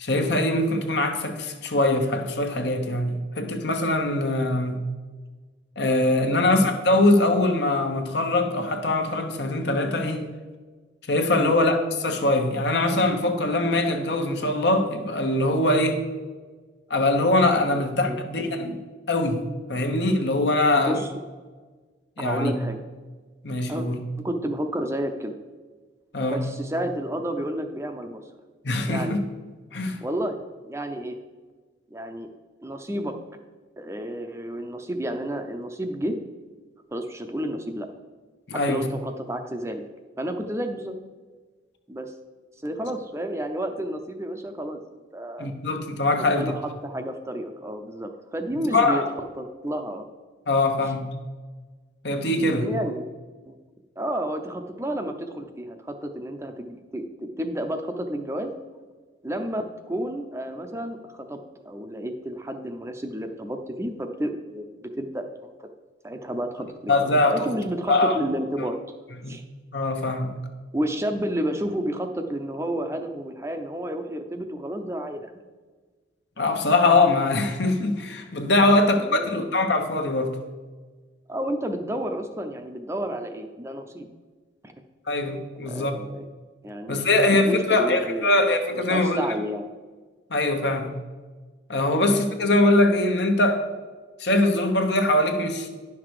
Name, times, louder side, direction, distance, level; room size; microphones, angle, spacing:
voice 1, 0.0-4.8 5.8-10.2 11.1-16.0 16.9-18.8 19.1-19.4 19.7-21.0 22.2-22.5 23.4-24.0 26.1-26.4 28.6-29.2 29.7-30.0 38.5-38.9 45.4-46.5 48.7-49.1 50.5-51.1 52.0-52.7 66.9-67.5 67.9-68.2 69.2-69.4 69.7-70.4 76.4-80.4 85.1-86.0 86.9-89.3 90.3-90.9 91.7-93.7 94.2-95.7, left 2 dB, 65° left, 1.1 m, -22 dB
voice 2, 20.8-21.1 22.2-22.8 23.7-23.9 24.2-25.4 26.2-28.2 28.8-29.2 30.0-30.4 30.6-31.2 31.9-32.3 32.6-33.1 33.8-36.2 36.9-37.9 38.5-39.8 40.2-40.9 41.9-42.1 42.6-44.8 45.1-45.5 46.2-49.0 49.4-50.1 50.8-50.9 52.3-53.1 53.5-53.6 54.0-58.5 59.2-65.5 66.0-68.8 69.3-69.4 70.7-75.3 78.6-79.4 81.3-84.1 85.7-86.3 86.6-88.3 88.7-89.7 91.9-92.1, right 1 dB, 15° right, 0.6 m, -31 dB
10.5 x 5.9 x 4.8 m
head